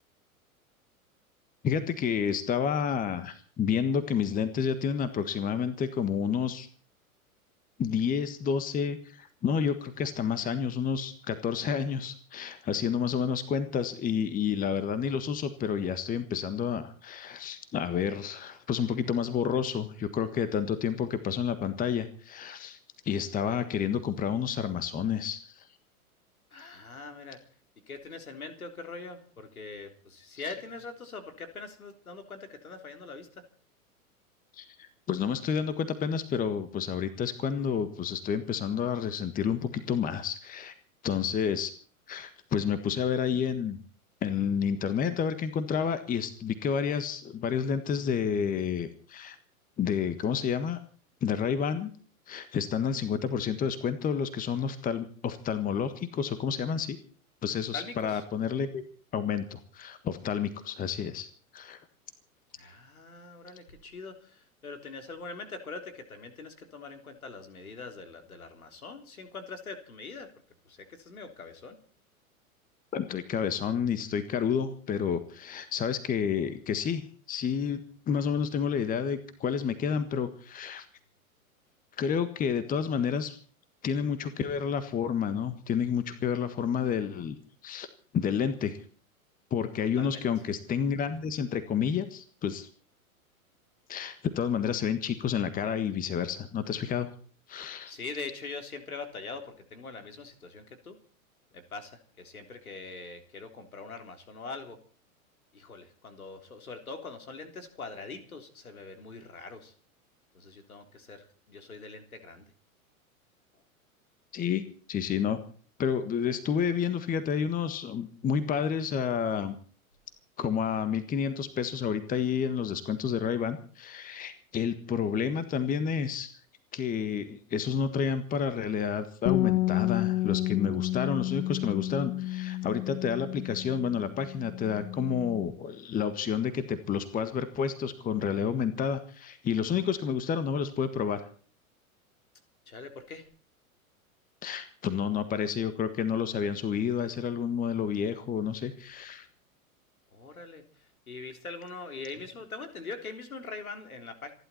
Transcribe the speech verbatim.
Fíjate que estaba viendo que mis lentes ya tienen aproximadamente como unos diez, doce, no, yo creo que hasta más años, unos catorce años, haciendo más o menos cuentas y, y la verdad ni los uso, pero ya estoy empezando a, a ver pues un poquito más borroso, yo creo que de tanto tiempo que paso en la pantalla y estaba queriendo comprar unos armazones. Ah, mira. ¿Y qué tienes en mente o qué rollo? Porque, pues, si ya tienes ratos o porque apenas te estás dando cuenta que te anda fallando la vista. Pues no me estoy dando cuenta apenas, pero pues ahorita es cuando pues estoy empezando a resentirlo un poquito más. Entonces, pues me puse a ver ahí en, en internet a ver qué encontraba y es- vi que varias, varios lentes de, de, ¿cómo se llama? De Ray-Ban están al cincuenta por ciento de descuento, los que son oftal- oftalmológicos o ¿cómo se llaman? Sí, pues esos, para ¿Oftálmicos? ponerle aumento, oftálmicos, así es. Ah, órale, qué chido. Pero tenías algo en mente. Acuérdate que también tienes que tomar en cuenta las medidas de la- del armazón. Si encontraste tu medida, porque pues sé que estás medio cabezón. Estoy cabezón y estoy carudo, pero sabes que, que sí, sí, más o menos tengo la idea de cuáles me quedan, pero creo que de todas maneras tiene mucho que ver la forma, ¿no? Tiene mucho que ver la forma del, del lente, porque hay unos que Totalmente. aunque estén grandes, entre comillas, pues de todas maneras se ven chicos en la cara y viceversa. ¿No te has fijado? Sí, de hecho yo siempre he batallado porque tengo la misma situación que tú. Me pasa que siempre que quiero comprar un armazón o algo, híjole, cuando, so- sobre todo cuando son lentes cuadraditos, se me ven muy raros. Entonces yo tengo que ser, yo soy de lente grande. Sí, sí, sí, no. Pero estuve viendo, fíjate, hay unos muy padres a como a mil quinientos pesos ahorita ahí en los descuentos de Ray-Ban. El problema también es que esos no traían para realidad aumentada, los que me gustaron, los únicos que me gustaron. Ahorita te da la aplicación, bueno, la página te da como la opción de que te los puedas ver puestos con realidad aumentada. Y los únicos que me gustaron no me los pude probar. Chale, ¿por qué? Pues no, no aparece, yo creo que no los habían subido, a ser algún modelo viejo, no sé. Órale. ¿Y viste alguno? Y ahí mismo, tengo entendido que ahí mismo en ray en la página,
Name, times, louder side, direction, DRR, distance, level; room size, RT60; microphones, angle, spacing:
voice 1, 1.6-6.7 7.8-22.8 23.0-25.7 34.6-40.7 41.0-41.7 42.1-43.8 44.2-49.4 49.8-50.8 51.2-51.9 52.3-57.0 57.4-58.8 59.1-61.8 72.9-77.8 78.1-80.8 82.0-83.4 83.8-87.4 87.6-87.9 88.1-88.8 89.5-92.7 93.9-97.1 97.5-97.9 114.3-114.6 114.9-115.4 115.8-119.5 120.4-126.4 126.7-141.3 144.4-149.3, left 7 dB, 20° left, 12 dB, 1.5 m, -30 dB
voice 2, 26.5-27.4 27.9-33.4 57.7-58.2 62.6-70.3 70.7-71.8 90.0-90.3 97.9-101.0 101.5-104.8 105.5-109.7 110.3-112.5 142.7-143.3 150.1-154.3, left 4 dB, 75° left, 7 dB, 3.6 m, -43 dB
Bass guitar, 129.3-135.5, left 17 dB, 35° left, 1.5 m, -30 dB
27.5 x 11.5 x 4.4 m, 0.42 s
figure-of-eight pair, 100°, 44 cm